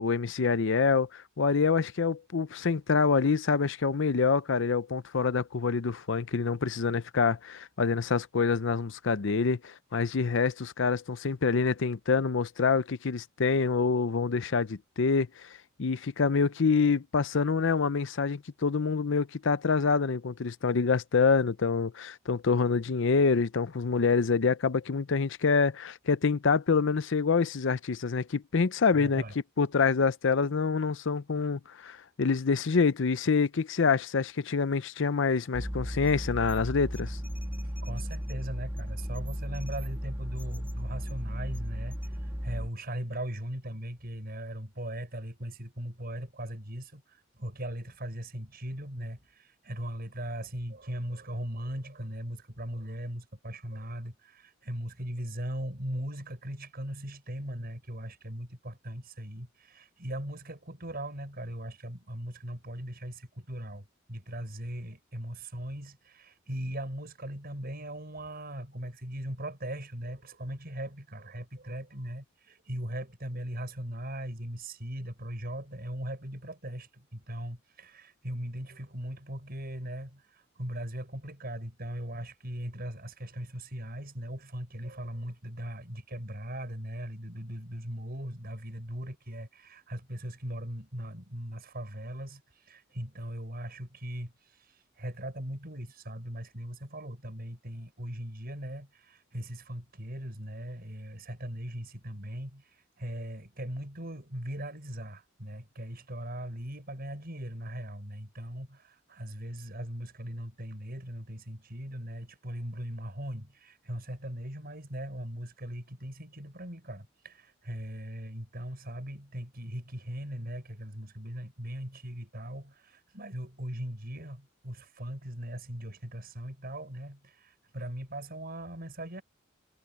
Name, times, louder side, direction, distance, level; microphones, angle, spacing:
voice 1, 0.0-15.5 15.8-29.2 29.6-37.2, left 5 dB, 65° left, 0.6 m, -26 dB
voice 2, 28.9-29.3 37.6-129.2, right 1 dB, 50° right, 6.9 m, -39 dB
sound 1, 35.5-42.7, equal, 10° right, 2.1 m, -35 dB
head